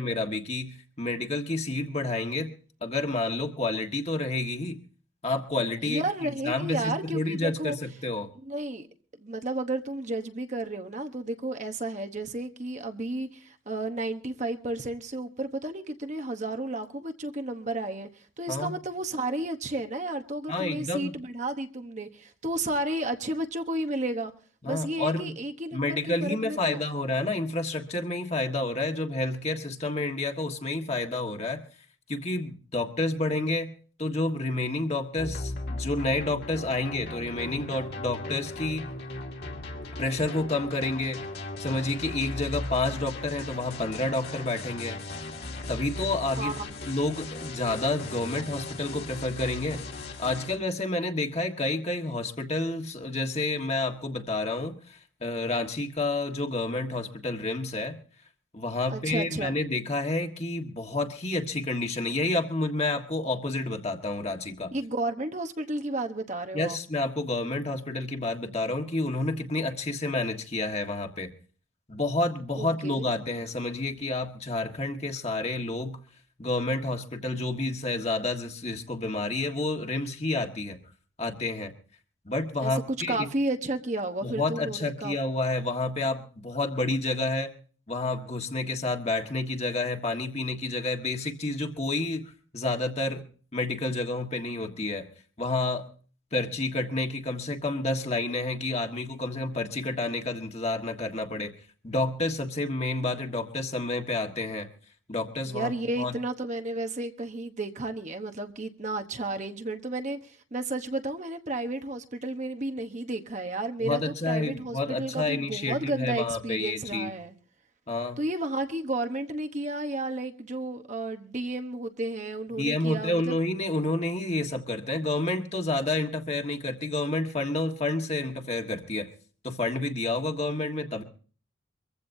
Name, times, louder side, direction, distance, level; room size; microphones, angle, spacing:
voice 1, 0.0-2.5 2.8-4.8 5.2-8.3 18.5-18.7 20.5-21.1 24.6-25.3 25.7-31.6 32.1-33.7 34.0-38.8 40.0-41.3 41.6-45.0 45.7-46.6 46.8-49.8 50.2-58.0 58.5-64.7 66.5-71.3 71.9-76.0 76.4-80.8 81.2-81.7 82.2-83.3 84.2-87.5 87.9-93.2 93.5-95.0 95.4-95.8 96.3-101.5 101.8-104.7 105.1-105.7 106.0-106.1 113.8-117.1 117.9-118.2 122.6-129.1 129.4-131.0, left 2 dB, 30° left, 1.6 m, -29 dB
voice 2, 5.8-7.8 8.4-8.9 9.2-24.3 24.6-26.8 46.4-46.7 58.9-59.6 64.7-66.8 72.6-73.1 82.6-82.7 83.1-85.1 105.5-117.3 118.2-123.4, right 2 dB, 35° right, 1.0 m, -32 dB
sound 1, 35.2-50.6, left 2 dB, 50° left, 2.3 m, -38 dB
24.0 x 15.0 x 2.7 m
head